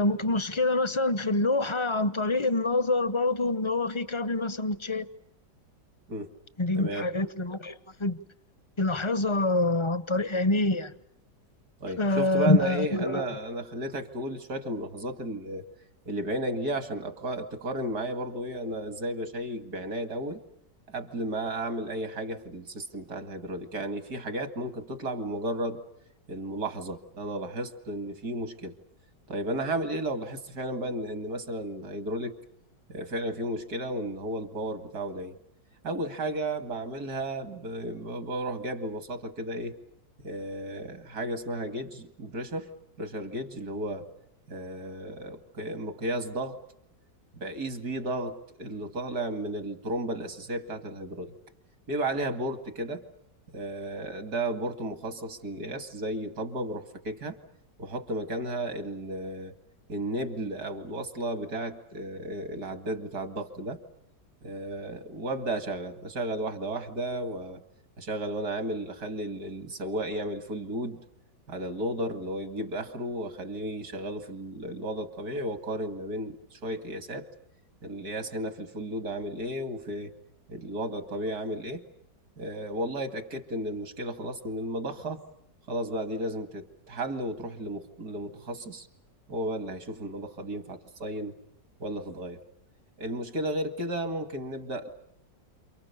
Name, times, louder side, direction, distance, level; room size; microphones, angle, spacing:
voice 1, 0.0-5.1 6.6-8.2 8.8-10.9 12.0-13.2, left 2 dB, 20° left, 0.9 m, -26 dB
voice 2, 6.8-7.1 11.8-15.6 16.1-20.4 20.9-25.8 26.3-28.7 29.3-32.3 32.9-35.4 35.8-39.8 40.2-42.7 43.0-44.1 44.5-46.6 47.4-51.3 51.9-53.0 53.5-57.4 57.8-59.5 59.9-63.8 64.4-67.6 68.0-71.0 71.5-77.3 77.8-80.1 80.5-81.8 82.4-85.2 85.7-88.9 89.3-91.3 91.8-92.4 93.0-94.9, right 1 dB, 60° right, 2.5 m, -33 dB
29.0 x 28.5 x 6.9 m
omnidirectional pair, 1.9 m